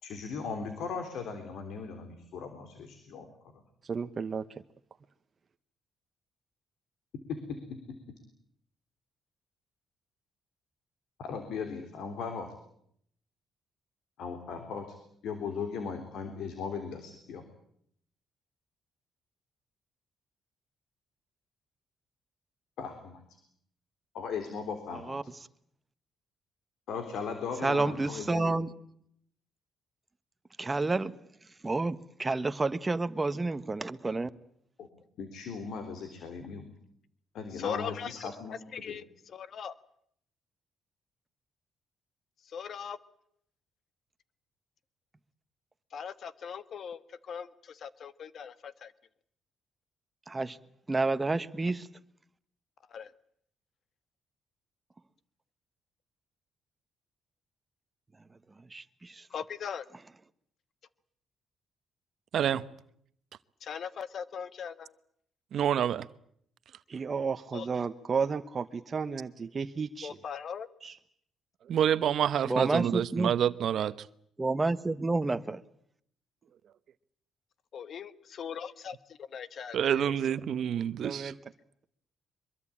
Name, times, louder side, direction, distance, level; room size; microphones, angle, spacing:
voice 1, 0.0-3.3 7.3-8.0 11.2-12.5 14.2-15.0 15.2-17.4 22.8-23.2 24.1-25.3 26.9-28.6 34.8-34.9 35.2-36.7 37.3-38.6 38.9-39.0, left 5 dB, 75° left, 3.7 m, -38 dB
voice 2, 3.8-4.6 66.9-70.2 70.8-71.0 81.0-81.4, right 5 dB, 40° right, 1.0 m, -33 dB
voice 3, 27.6-28.7 30.6-31.1 31.6-34.3 50.3-50.6 50.9-51.9 58.7-59.2 72.5-73.3 74.4-75.6, right 3 dB, 20° right, 1.4 m, -29 dB
voice 4, 37.5-38.2 38.7-39.7 42.5-43.0 45.9-48.9 52.9-53.1 59.3-59.9 63.6-64.9 67.5-67.7 70.0-70.7 77.7-80.1, left 7 dB, 60° left, 1.4 m, -40 dB
voice 5, 62.3-62.6 65.5-66.1 71.7-74.1 79.7-81.3, right 9 dB, 65° right, 1.0 m, -27 dB
24.0 x 22.5 x 8.7 m
cardioid pair, 90°, 0 cm